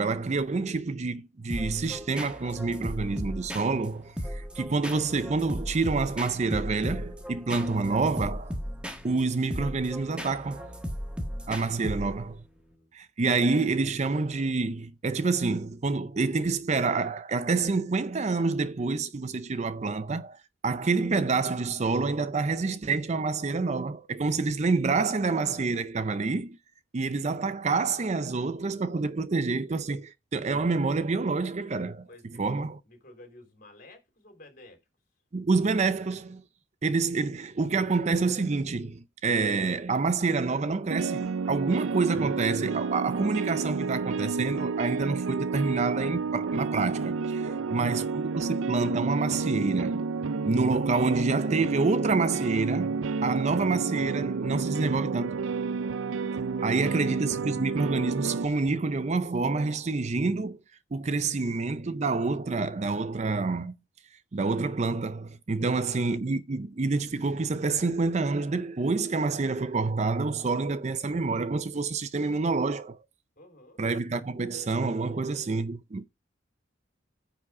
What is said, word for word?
ela cria algum tipo de, de sistema com os micro-organismos do solo, que quando você, quando tiram a macieira velha e plantam uma nova, os micro-organismos atacam a macieira nova. E aí eles chamam de... É tipo assim, quando ele tem que esperar até cinquenta anos depois que você tirou a planta, aquele pedaço de solo ainda está resistente a uma macieira nova. É como se eles lembrassem da macieira que estava ali e eles atacassem as outras para poder proteger. Então, assim, é uma memória biológica, cara, que forma. Micro-organismos maléficos ou benéficos? Os benéficos. Eles, eles, o que acontece é o seguinte, é, a macieira nova não cresce. Alguma coisa acontece, a, a comunicação que está acontecendo ainda não foi determinada em, na prática. Mas quando você planta uma macieira no local onde já teve outra macieira, a nova macieira não se desenvolve tanto. Aí acredita-se que os micro-organismos se comunicam de alguma forma, restringindo o crescimento da outra, da outra, da outra planta. Então, assim, identificou que isso até cinquenta anos depois que a macieira foi cortada, o solo ainda tem essa memória, como se fosse um sistema imunológico, para evitar competição, alguma coisa assim.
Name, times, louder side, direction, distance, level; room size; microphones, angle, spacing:
voice 1, 0.0-8.5 9.0-10.7 11.5-12.4 12.9-26.6 26.9-32.8 35.3-36.4 36.8-50.0 50.4-55.4 56.6-60.6 60.9-63.7 64.3-73.0 73.8-76.1, right 3 dB, 35° right, 0.5 m, -28 dB
sound 1, 1.5-12.4, equal, 5° right, 1.2 m, -36 dB
voice 2, 11.8-12.9 32.0-34.8 47.4-47.9 56.1-57.0 65.6-66.2 73.4-73.8 75.0-75.6, left 1 dB, 45° left, 3.4 m, -53 dB
sound 2, 40.9-58.5, right 4 dB, 90° right, 0.5 m, -30 dB
9.7 x 6.0 x 4.8 m
head